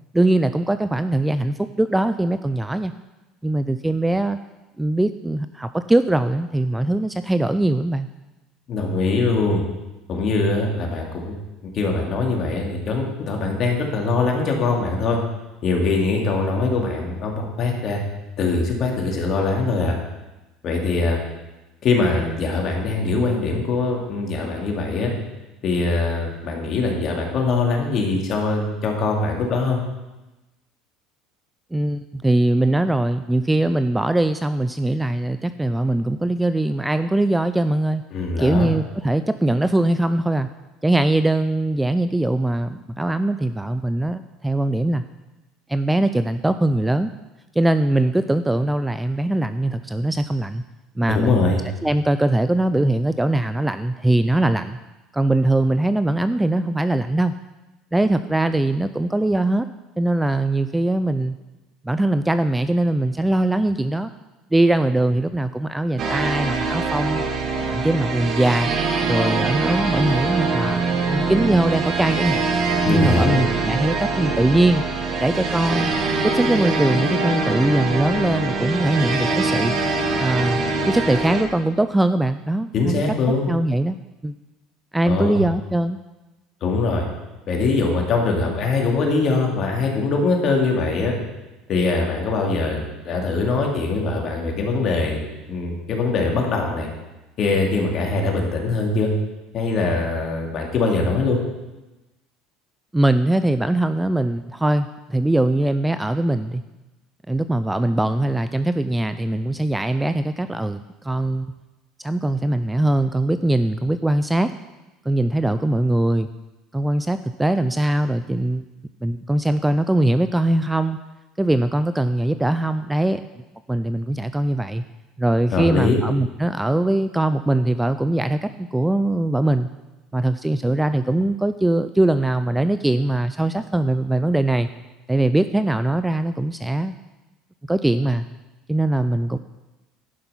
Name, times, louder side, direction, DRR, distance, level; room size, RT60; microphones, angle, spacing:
voice 1, 0.1-2.9 3.4-4.4 4.8-8.1 31.7-38.0 38.4-40.5 40.8-45.0 45.7-47.1 47.6-50.6 51.0-51.4 51.8-54.8 55.1-57.3 57.9-59.7 60.0-61.4 61.8-64.1 64.5-67.2 67.7-68.7 69.0-72.5 72.9-74.8 75.2-75.9 76.2-79.7 80.2-83.0 83.5-84.0 84.2-84.3 84.9-86.0 102.9-106.6 107.3-111.5 112.0-114.5 115.1-116.3 116.7-118.6 119.0-121.0 121.4-123.2 123.7-124.8 125.2-129.7 130.1-134.7 135.1-136.9 137.7-138.2 138.7-139.4, right 1 dB, 5° right, 11 dB, 0.3 m, -21 dB
voice 2, 8.7-9.6 10.1-11.3 11.7-15.2 15.6-18.0 18.4-20.0 20.6-21.2 21.8-25.1 25.6-29.8 38.1-38.7 51.1-51.6 72.8-73.5 82.7-83.5 85.1-85.4 86.6-87.1 87.5-91.2 91.7-96.9 97.4-99.1 99.5-101.4 125.5-126.0, left 3 dB, 45° left, 1 dB, 2.3 m, -22 dB
sound 1, 66.0-81.4, right 3 dB, 45° right, 1.4 m, -23 dB
11.0 x 5.9 x 5.5 m, 1.1 s
supercardioid pair, 115°, 0 cm